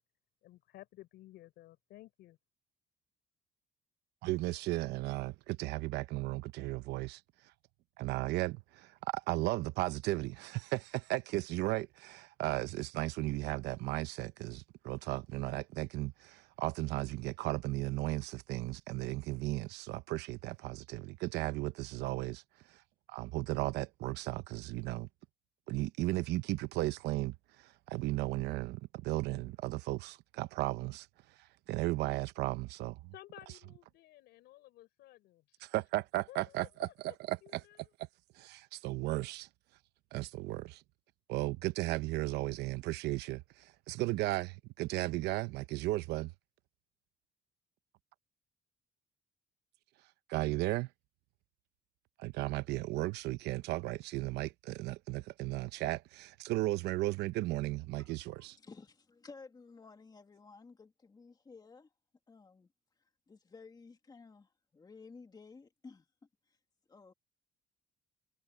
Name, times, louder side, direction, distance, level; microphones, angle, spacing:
voice 1, 0.4-2.4 33.1-35.7 36.3-36.9 37.4-37.8, left 16 dB, 80° left, 4.9 m, -55 dB
voice 2, 4.2-7.2 8.0-22.4 22.7-22.8 23.1-25.1 25.7-31.1 31.4-33.1 35.6-37.6 38.0-38.1 38.3-39.5 40.1-40.8 41.3-46.3 50.3-50.9 52.2-58.6, right 18 dB, 85° right, 0.8 m, -35 dB
voice 3, 58.0-61.9 62.3-62.7 63.3-66.1 66.5-66.6 66.9-67.1, left 4 dB, 25° left, 2.5 m, -55 dB
cardioid pair, 110°, 17 cm